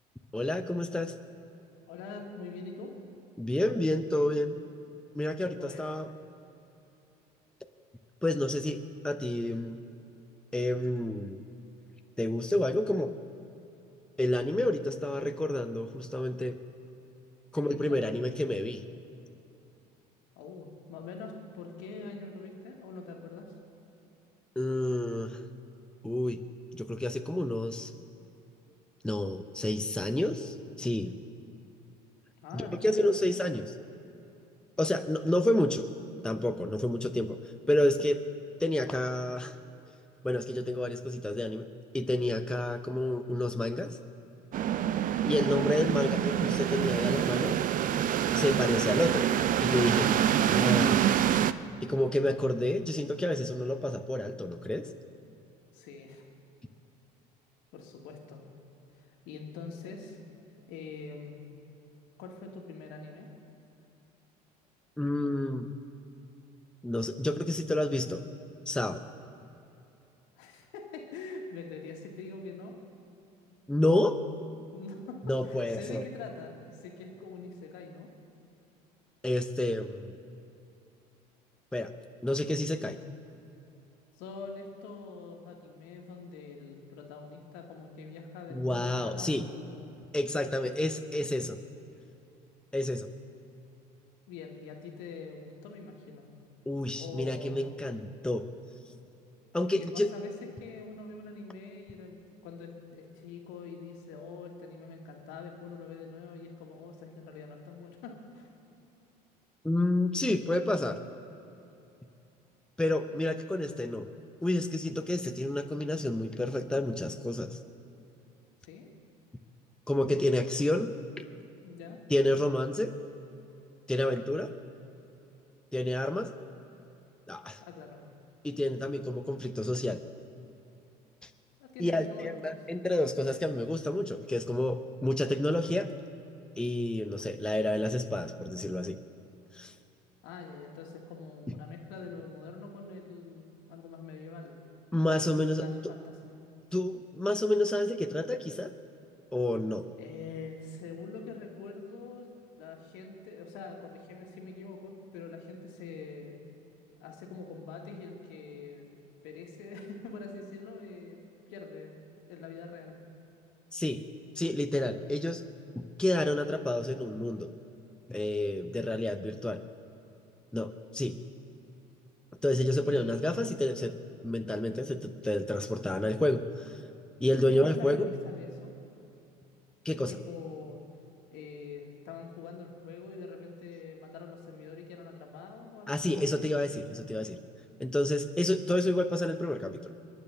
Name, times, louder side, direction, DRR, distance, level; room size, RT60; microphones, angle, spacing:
voice 1, 0.3-1.1 3.4-4.6 5.1-6.1 8.2-9.8 10.5-11.4 12.2-13.1 14.2-16.6 17.5-18.8 24.6-25.4 26.0-26.4 26.7-27.9 29.0-31.1 32.5-33.6 34.8-35.9 36.2-37.4 37.7-38.2 38.6-39.6 40.2-41.7 41.9-44.0 45.3-47.6 48.3-49.3 49.6-50.1 50.4-51.0 51.8-54.9 65.0-65.7 66.8-68.2 68.7-69.0 73.7-74.2 75.3-76.0 79.2-80.1 81.7-81.9 82.2-83.0 88.5-89.4 90.1-91.6 92.7-93.1 96.7-98.5 99.5-100.1 109.6-111.0 112.8-114.1 114.4-117.6 119.9-120.9 121.2-121.3 122.1-122.9 123.9-124.5 125.7-126.3 127.3-127.6 128.4-130.0 131.2-131.3 131.8-135.9 136.6-139.0 139.5-139.7 141.5-141.6 144.9-145.9 146.7-148.7 149.3-149.9 163.7-164.0 164.4-165.4 165.8-167.5 168.1-169.6 170.5-171.2 172.4-173.9 174.2-176.8 177.2-178.1 179.8-180.2 185.9-187.4 187.8-189.8, left 1 dB, 5° left, 7 dB, 0.8 m, -29 dB
voice 2, 1.9-2.9 5.5-5.9 17.6-18.1 20.4-23.5 32.4-33.6 44.7-45.1 55.7-56.3 57.7-58.4 59.0-60.2 60.7-61.4 62.2-63.3 70.3-72.8 74.7-78.1 84.2-90.0 94.3-96.3 97.0-97.7 99.6-108.5 113.2-113.4 118.6-118.9 121.6-122.0 127.6-128.0 131.6-132.6 140.2-144.6 145.5-146.4 150.0-156.4 157.0-158.9 159.2-161.2 161.5-162.0 162.3-162.9 172.8-173.2 177.5-178.7 180.1-180.8 181.3-186.4, left 4 dB, 65° left, 2 dB, 2.1 m, -44 dB
sound 1, 44.5-51.5, right 10 dB, 40° right, 0.6 m, -26 dB
28.5 x 9.9 x 3.5 m, 2.8 s
hypercardioid pair, 65°, 21 cm